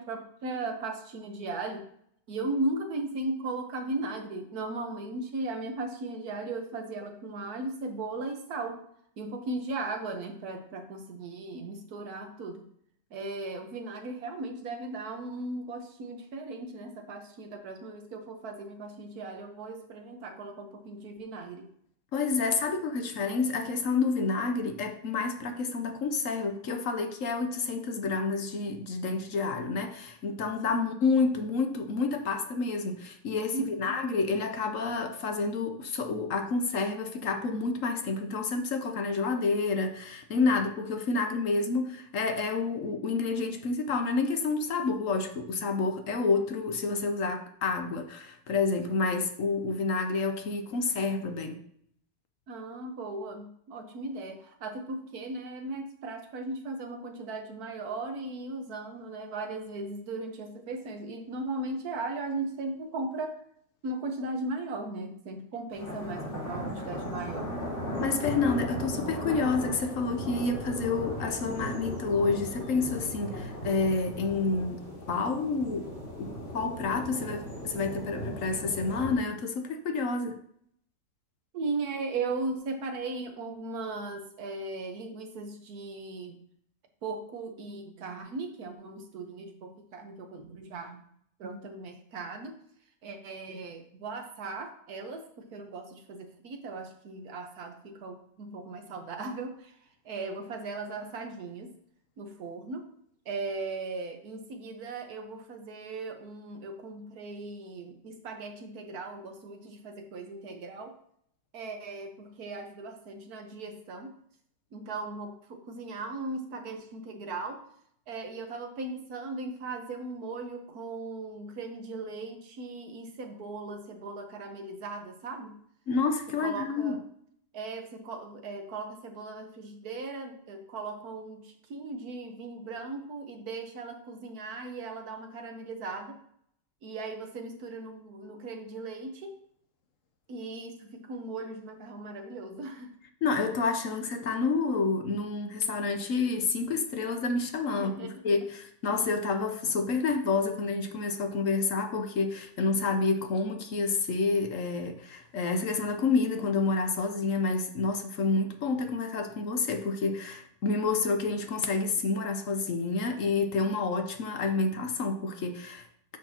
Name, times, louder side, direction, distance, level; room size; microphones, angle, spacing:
voice 1, 0.0-1.8 2.3-8.8 9.2-12.6 13.1-21.7 30.7-30.9 33.5-34.0 52.5-63.4 63.8-67.5 81.5-86.4 87.0-91.0 91.4-92.6 93.0-99.8 100.0-101.7 102.2-102.9 103.2-110.9 111.5-114.1 114.7-117.6 118.1-125.5 126.4-127.0 127.5-136.2 136.8-139.3 140.3-142.9 147.8-148.1, right 3 dB, 60° right, 1.5 m, -37 dB
voice 2, 22.1-51.6 68.0-74.8 75.1-75.9 76.2-80.4 125.9-127.0 143.2-165.9, left 4 dB, 60° left, 1.0 m, -29 dB
sound 1, 65.7-79.1, equal, 40° left, 2.9 m, -37 dB
9.9 x 6.3 x 2.8 m
omnidirectional pair, 1.9 m